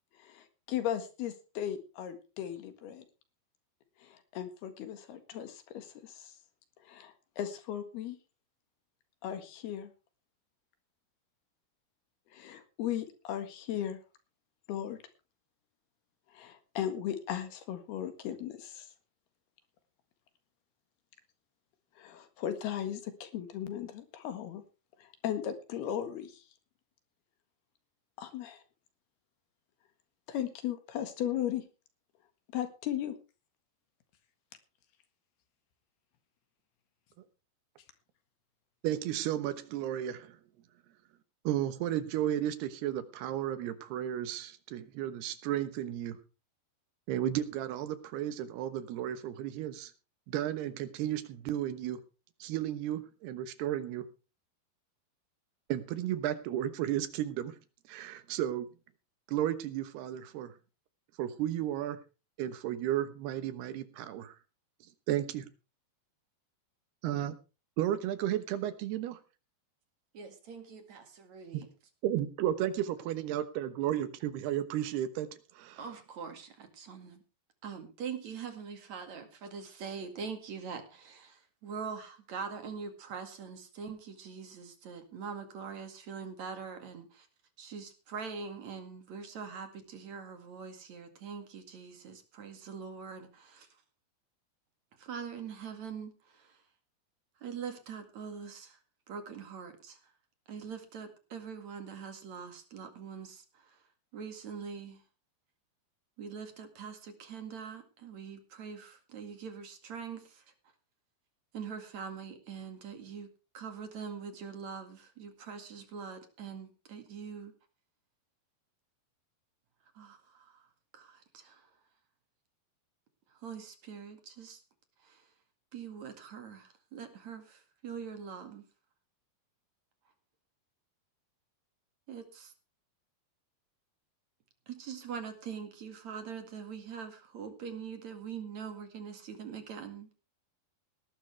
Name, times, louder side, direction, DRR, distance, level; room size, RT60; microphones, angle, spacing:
voice 1, 0.2-3.1 4.0-6.2 6.9-8.2 9.2-9.9 12.3-14.0 14.7-15.0 16.3-18.9 22.0-24.6 25.2-26.3 28.2-28.6 30.3-31.6 32.5-33.1, left 10 dB, 80° left, 9 dB, 3.7 m, -36 dB
voice 2, 38.8-40.4 41.4-46.2 47.1-49.9 50.3-52.0 52.4-54.1 55.7-57.6 57.9-58.7 59.3-60.5 61.2-62.0 62.4-64.3 65.1-65.5 67.0-67.4 67.8-69.2 71.5-71.6 72.0-75.3 75.5-75.8, right 12 dB, 85° right, 12 dB, 3.3 m, -33 dB
voice 3, 70.1-71.7 75.8-77.2 77.6-87.3 87.6-93.7 95.0-96.6 97.4-98.8 99.1-100.1 100.5-103.8 104.1-105.0 106.2-110.4 111.5-117.5 119.9-121.7 123.3-124.6 125.0-125.3 125.7-128.7 132.1-132.5 134.7-140.1, right 6 dB, 50° right, 7 dB, 3.1 m, -43 dB
18.5 x 11.5 x 3.4 m, 0.32 s
omnidirectional pair, 4.5 m